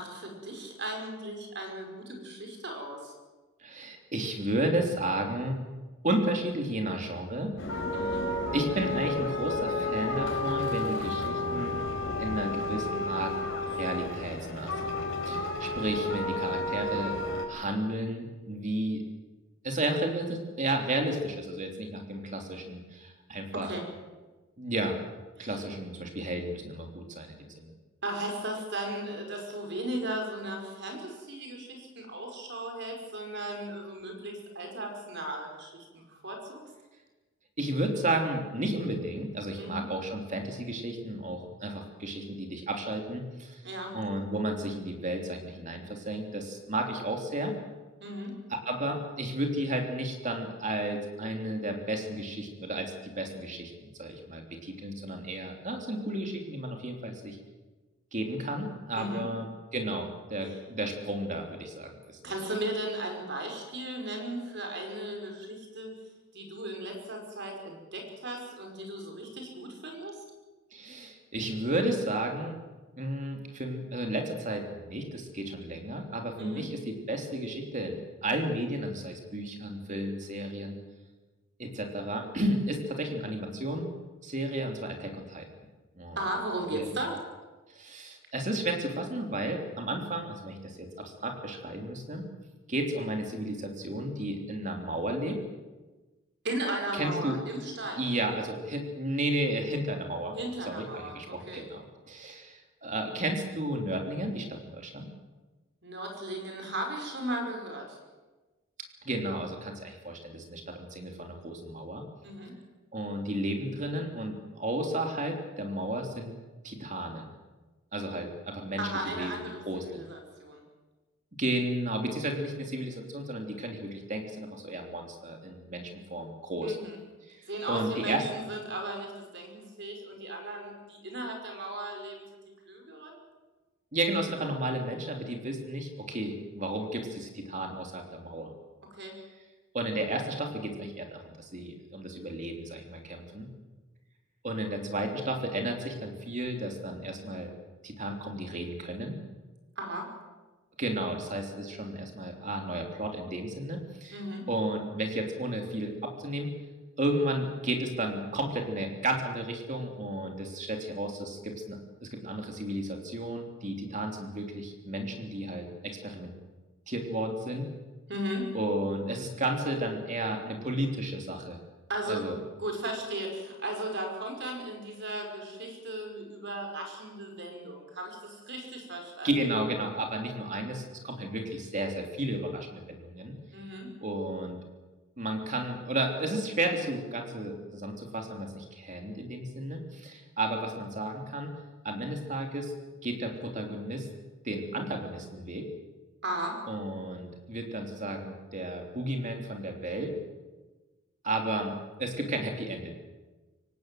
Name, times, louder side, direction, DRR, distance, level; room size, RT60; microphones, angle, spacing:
voice 1, 0.0-3.1 7.9-8.2 23.5-23.8 25.4-25.5 28.0-36.6 39.6-39.8 43.6-43.9 48.0-48.3 58.9-59.2 60.4-60.6 62.2-65.9 66.3-70.2 76.4-76.6 86.2-87.2 96.4-98.1 100.3-101.7 105.8-108.0 112.2-112.5 118.8-119.6 119.9-120.6 126.6-127.0 127.5-132.4 132.7-133.2 139.0-139.1 149.8-150.1 154.1-154.4 168.1-168.5 171.9-172.2 172.6-179.3 183.5-183.9 196.2-196.6, right 1 dB, 55° right, 3 dB, 5.4 m, -36 dB
voice 2, 3.6-5.6 6.0-7.5 8.5-11.8 12.2-13.3 13.7-15.0 15.2-17.1 17.5-19.0 19.6-23.7 24.6-25.0 25.4-27.7 37.6-43.6 43.9-47.5 48.6-57.4 58.1-62.2 70.7-72.6 73.0-80.8 81.6-83.9 84.2-85.5 86.0-86.2 86.7-86.8 87.7-92.2 92.7-95.4 96.9-97.4 98.0-100.4 100.7-105.1 109.0-112.0 112.9-116.3 116.6-117.2 117.9-120.0 121.4-126.8 127.3-128.2 133.9-138.5 139.7-143.5 144.4-147.5 147.8-149.1 150.8-154.2 154.5-156.5 157.0-166.3 166.9-167.7 168.5-171.6 172.1-172.4 179.2-183.3 184.0-184.6 185.2-191.5 191.8-192.7 193.0-194.1 194.4-195.7 196.7-200.1 201.2-201.7 202.0-202.9, right 1 dB, 35° right, 4 dB, 3.4 m, -33 dB
sound 1, 7.6-17.4, left 2 dB, 65° left, 4.6 m, -31 dB
25.0 x 18.0 x 7.8 m, 1.2 s
head